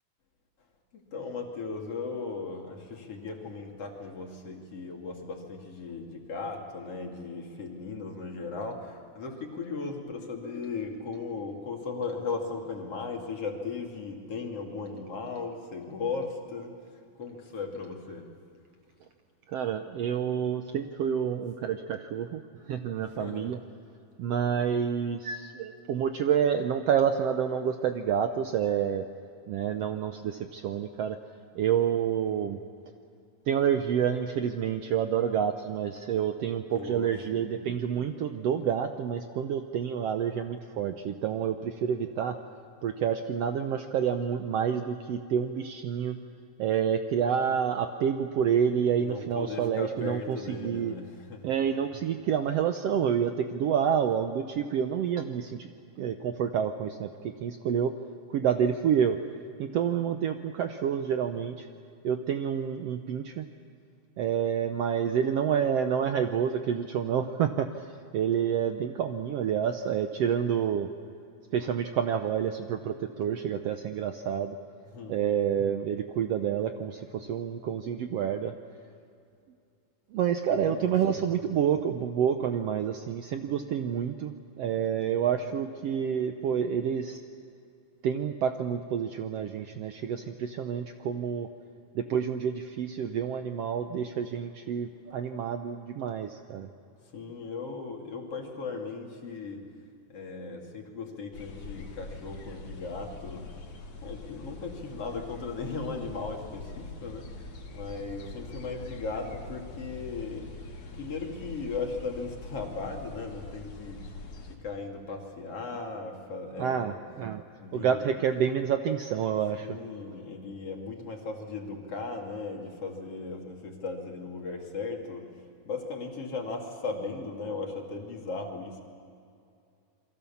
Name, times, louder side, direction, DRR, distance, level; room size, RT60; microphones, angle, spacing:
voice 1, 0.9-16.7 17.2-18.3 23.0-23.5 36.7-37.4 49.0-51.4 74.9-75.2 80.5-81.2 97.1-99.6 100.1-103.4 104.0-110.5 111.0-114.1 114.5-117.0 117.6-118.1 119.6-125.3 125.6-128.8, left 4 dB, 50° left, 1 dB, 3.4 m, -37 dB
voice 2, 19.5-22.4 22.7-23.6 24.2-29.1 29.5-31.2 31.5-32.6 33.5-42.4 42.8-46.2 46.6-50.9 51.4-55.7 56.0-58.0 58.3-59.2 59.6-61.7 62.0-63.4 64.2-70.9 71.5-74.6 75.1-78.5 80.1-87.2 88.0-91.5 91.9-96.7 116.6-117.4 117.7-119.8, right 8 dB, 70° right, 7 dB, 1.6 m, -28 dB
sound 1, 101.3-114.6, left 2 dB, 65° left, 3.7 m, -43 dB
28.5 x 23.0 x 7.1 m, 2.4 s
omnidirectional pair, 3.6 m